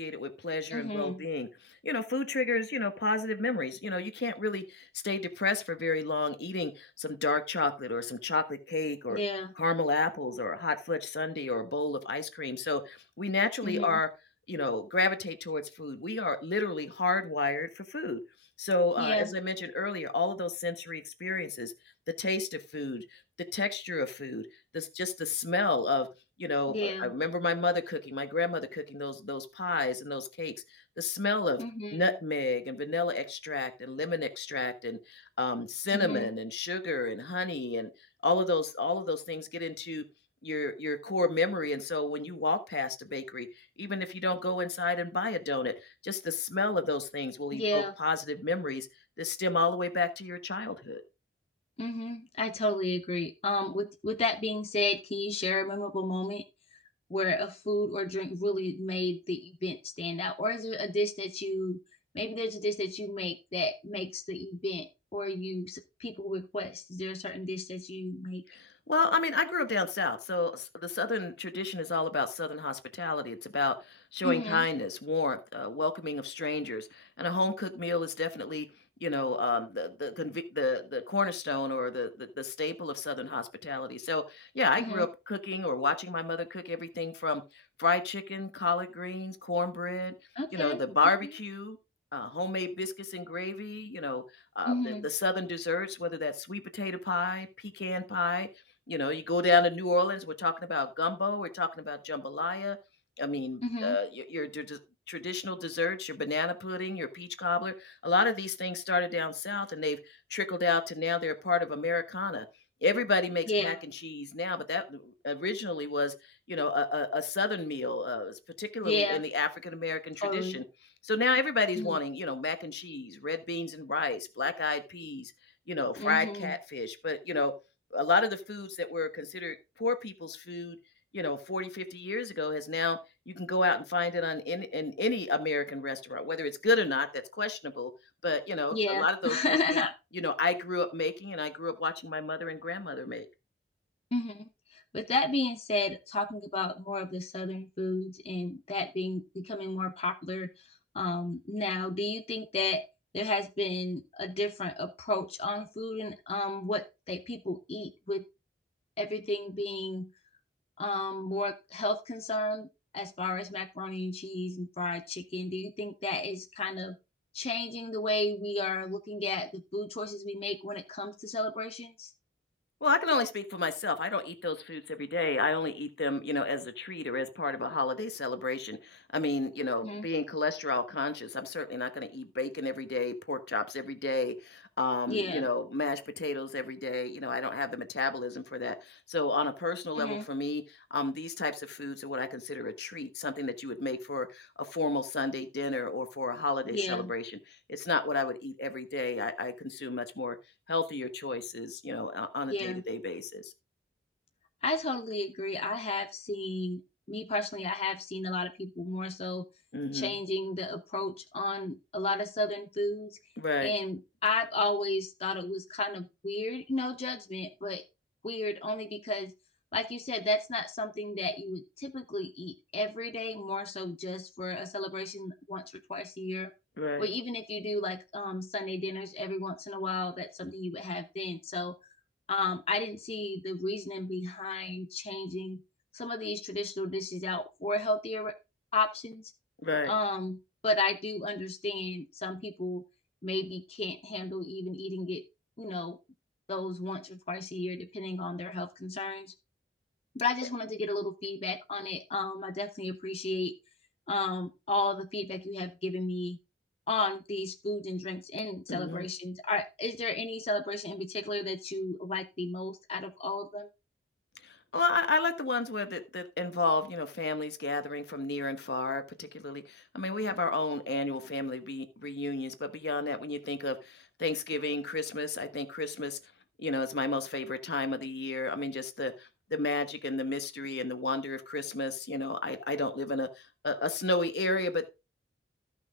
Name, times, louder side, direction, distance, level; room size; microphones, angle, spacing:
voice 1, 0.0-1.5 1.8-9.2 9.6-14.1 14.5-18.2 18.6-21.7 22.2-23.2 23.5-24.4 24.7-26.1 26.4-30.5 31.0-31.6 31.9-37.9 38.2-40.0 40.4-43.5 43.8-48.9 49.2-51.0 68.5-78.7 79.0-87.4 87.8-90.1 90.5-91.8 92.1-94.2 94.5-98.5 98.9-102.8 103.2-104.8 105.1-110.0 110.3-112.4 112.8-113.7 114.0-116.1 116.5-120.6 121.0-125.3 125.7-127.5 127.9-130.8 131.1-133.0 133.3-137.9 138.2-139.6 140.2-143.3 172.8-190.6 190.9-197.3 197.7-200.4 200.7-203.5 209.7-210.2 213.4-213.7 226.8-227.1 239.6-239.9 258.7-259.1 264.7-276.2 276.6-283.3 283.6-284.9, left 3 dB, 70° left, 1.3 m, -31 dB
voice 2, 0.7-1.2 9.1-9.5 13.6-14.0 19.0-19.3 26.7-27.1 31.6-32.0 35.9-36.3 47.5-47.9 51.8-56.4 56.7-56.8 57.1-61.8 62.1-68.4 74.2-74.7 84.8-85.1 90.4-90.8 94.6-95.1 103.6-104.0 113.5-113.8 118.8-119.2 120.2-120.6 121.8-122.0 126.0-126.5 138.7-139.9 144.1-152.8 153.1-158.2 159.0-160.1 160.8-162.7 162.9-167.0 167.3-172.1 179.8-180.1 185.1-185.5 189.9-190.2 196.7-197.1 202.5-202.8 204.6-206.8 207.1-209.5 209.9-213.2 213.6-217.8 218.2-219.3 219.7-226.5 227.0-231.7 232.3-235.6 235.9-238.3 238.7-239.3 239.8-242.8 243.2-245.2 245.6-246.0 246.5-249.3 250.1-253.5 254.1-256.4 256.9-263.7 270.3-270.4, left 2 dB, 35° left, 0.7 m, -33 dB
13.5 x 5.9 x 3.6 m
head